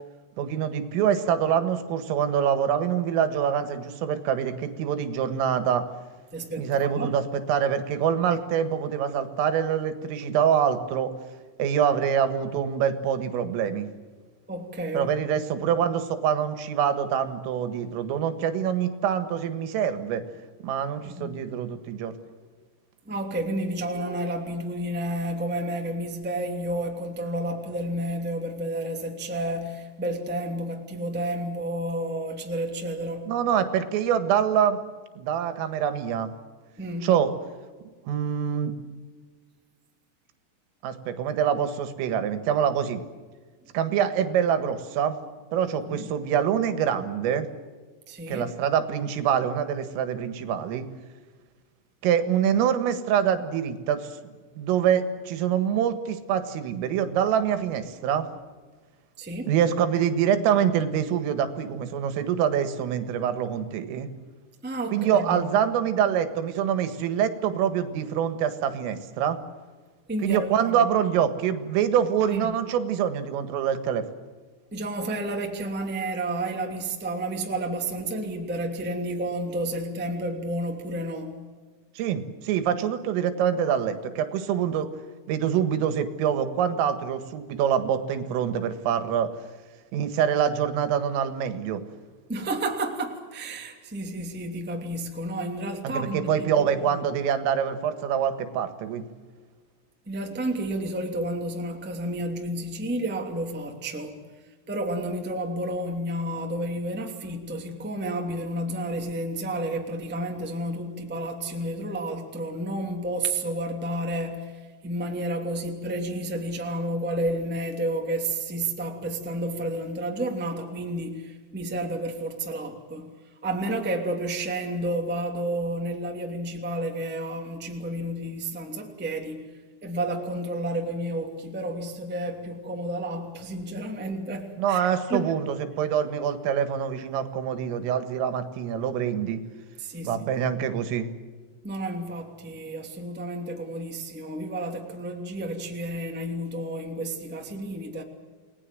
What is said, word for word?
un pochino di più è stato l'anno scorso quando lavoravo in un villaggio vacanze, giusto per capire che tipo di giornata mi sarei potuto aspettare, perché col maltempo poteva saltare l'elettricità o altro e io avrei avuto un bel po' di problemi. Ok, Però per il resto, pure quando sto qua non ci vado tanto dietro, do un'occhiatina ogni tanto se mi serve, ma non ci sto dietro tutti i giorni. ah, ok, quindi diciamo non hai l'abitudine come me che mi sveglio e controllo l'app del meteo per vedere se c'è bel tempo, cattivo tempo, eccetera, eccetera. No, no, è perché io dalla, dalla camera mia Mm. c'ho... mm, aspetta, come te la posso spiegare? Mettiamola così. Scampia è bella grossa, però c'ho questo vialone grande, che è la Sì. strada principale, una delle strade principali, che è un'enorme strada diritta s- dove ci sono molti spazi liberi. Io dalla mia finestra Sì? riesco a vedere direttamente il Vesuvio da qui, come sono seduto adesso mentre parlo con te. Ah, ok. Quindi io alzandomi dal letto mi sono messo il letto proprio di fronte a sta finestra. Quindi Quindi io quando hai, apro gli occhi e vedo fuori, no, non sì, c'ho bisogno di controllare il telefono. diciamo fai alla vecchia maniera, hai la vista, una visuale abbastanza libera e ti rendi conto se il tempo è buono oppure no. Sì, sì, faccio tutto direttamente dal letto e che a questo punto vedo subito se piove o quant'altro, ho subito la botta in fronte per far iniziare la giornata non al meglio. Sì, sì, sì, ti capisco, no? In realtà Anche perché poi anche piove quando devi andare per forza da qualche parte, quindi. In realtà anche io di solito quando sono a casa mia giù in Sicilia lo faccio, però quando mi trovo a Bologna dove vivo in affitto, siccome abito in una zona residenziale che praticamente sono tutti palazzi uno dietro l'altro, non posso guardare in maniera così precisa, diciamo, qual è il meteo che si sta prestando a fare durante la giornata, quindi mi serve per forza l'app. A meno che proprio scendo, vado nella via principale che ha un cinque minuti di distanza a piedi e vado a controllare con i miei occhi, però visto che è più comoda l'app, sinceramente. No, a questo punto se poi dormi col telefono vicino al comodino, ti alzi la mattina e lo prendi, Sì, va sì. bene anche così. No, no, infatti assolutamente comodissimo. Viva la tecnologia che ci viene in aiuto in questi casi limite.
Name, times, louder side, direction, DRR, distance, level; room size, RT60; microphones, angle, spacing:
voice 1, 0.4-5.9 6.6-11.1 11.6-13.9 14.9-20.2 20.6-22.1 33.3-34.8 35.2-36.3 37.0-37.3 38.1-38.7 40.8-43.0 43.7-45.2 45.5-47.5 48.3-50.8 52.0-54.2 54.6-58.3 59.5-64.1 64.9-69.4 70.2-74.1 82.0-84.9 85.3-89.3 89.9-91.8 95.8-99.1 134.6-139.4 140.0-141.1, right 8 dB, 90° right, 10 dB, 4.2 m, -25 dB
voice 2, 6.3-7.1 8.3-8.4 14.5-15.3 21.0-21.4 23.0-33.3 36.8-37.1 45.9-46.1 48.1-48.5 59.2-59.5 64.6-65.4 70.1-70.9 72.3-72.5 74.7-81.4 92.3-97.0 100.0-104.2 104.7-123.1 123.4-129.5 129.8-135.3 139.8-140.2 141.6-148.0, right 1 dB, 5° right, 2 dB, 1.1 m, -31 dB
29.5 x 19.5 x 7.7 m, 1.5 s
omnidirectional pair, 5.7 m